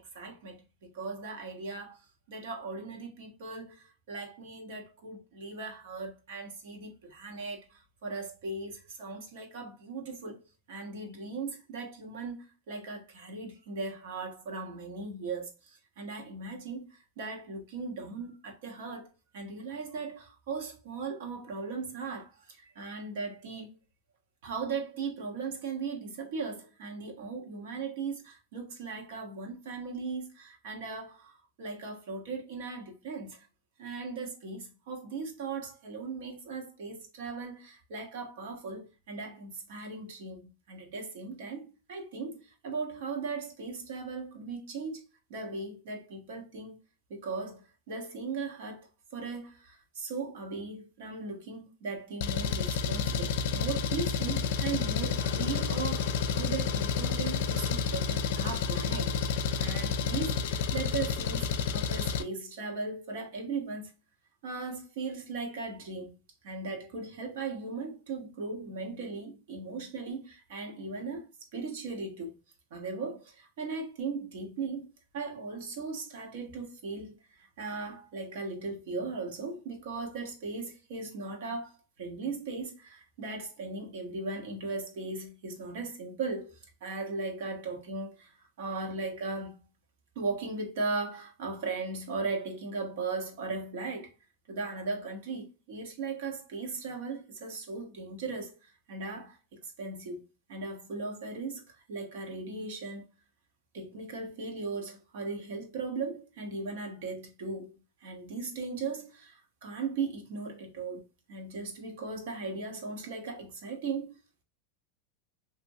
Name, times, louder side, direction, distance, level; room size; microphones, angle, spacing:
voice 1, 0.0-10.4 10.7-19.1 19.3-23.7 24.4-33.5 33.8-45.0 45.3-46.8 47.1-63.9 64.4-66.2 66.4-72.4 72.7-74.9 75.1-88.3 88.6-89.6 90.1-94.1 94.5-100.2 100.5-103.1 103.7-111.0 111.3-114.2, right 4 dB, 75° right, 1.0 m, -38 dB
Engine, 52.2-62.2, left 6 dB, 75° left, 0.4 m, -30 dB
2.7 x 2.6 x 2.6 m
supercardioid pair, 135°, 0 cm